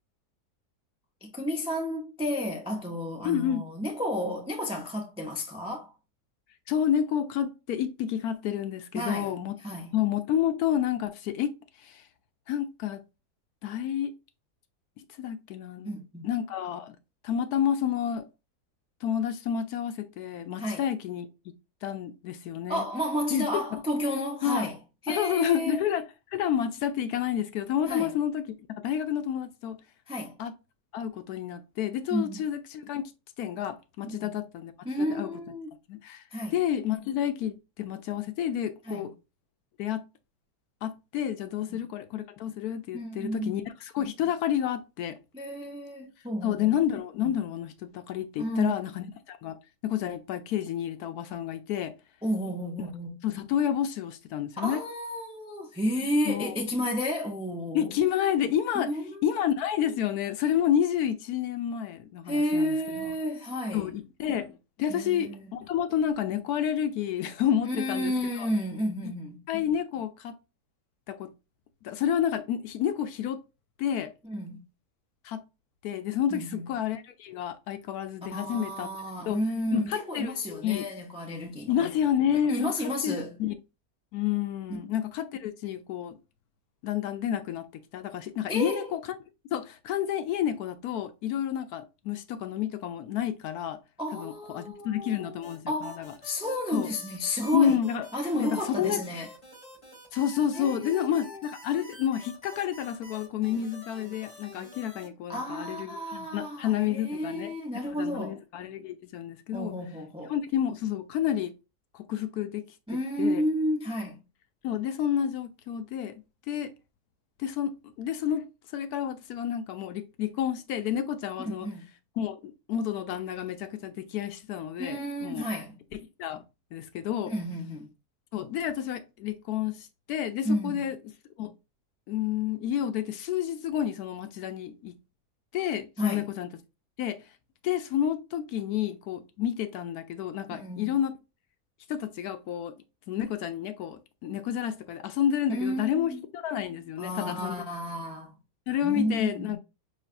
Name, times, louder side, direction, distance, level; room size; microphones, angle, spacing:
voice 1, 1.2-5.9 8.9-9.4 9.6-9.9 15.8-16.2 20.6-20.8 22.7-24.8 25.0-25.8 27.9-28.1 30.1-30.4 32.1-32.4 34.2-34.3 34.8-35.7 36.3-36.6 38.9-39.1 41.6-41.8 42.9-43.6 45.3-46.7 48.4-48.7 52.2-53.2 54.6-57.9 58.7-59.3 62.3-63.8 64.9-65.5 67.6-69.4 74.3-74.6 76.3-76.7 78.3-81.7 82.5-83.4 88.5-88.9 94.0-95.4 95.7-97.8 98.1-99.3 100.5-101.4 105.3-108.3 109.5-110.3 112.9-114.2 121.4-121.8 124.8-125.8 127.3-127.9 130.4-130.9 136.0-136.3 140.5-141.0 145.5-146.2 147.0-148.3 148.8-149.6, equal, 10° right, 0.3 m, -32 dB
voice 2, 3.2-3.6 6.7-9.6 9.9-11.5 11.8-12.1 12.5-13.0 13.6-14.1 15.0-15.9 16.2-17.0 17.2-18.3 19.0-21.3 21.8-22.9 23.3-23.8 24.4-24.7 25.1-29.8 30.4-30.5 30.9-33.0 33.4-34.7 35.0-35.3 35.9-36.2 36.5-39.1 39.8-40.0 40.8-45.2 46.4-51.9 53.2-54.8 56.2-56.6 57.7-58.9 59.2-63.2 63.7-68.5 69.0-69.1 69.5-70.4 71.1-71.3 71.8-73.4 73.8-74.1 75.2-75.4 75.8-78.9 79.3-79.4 79.7-80.9 81.7-82.7 83.0-83.5 84.1-86.2 86.8-89.0 89.5-93.8 94.1-96.1 96.7-96.9 97.5-98.1 98.3-99.0 100.1-107.5 107.8-109.7 110.3-111.5 111.9-112.6 113.2-113.4 114.6-116.7 117.4-118.5 118.7-121.7 122.2-125.5 125.9-126.4 126.7-127.3 128.3-131.0 131.4-131.5 132.1-134.9 135.5-136.5 137.0-137.3 137.6-141.1 141.9-142.7 143.1-147.6 148.7-149.6, left 10 dB, 75° left, 1.0 m, -30 dB
sound 1, 95.4-105.1, left 2 dB, 15° left, 2.8 m, -48 dB
5.5 x 3.1 x 2.5 m
omnidirectional pair, 1.7 m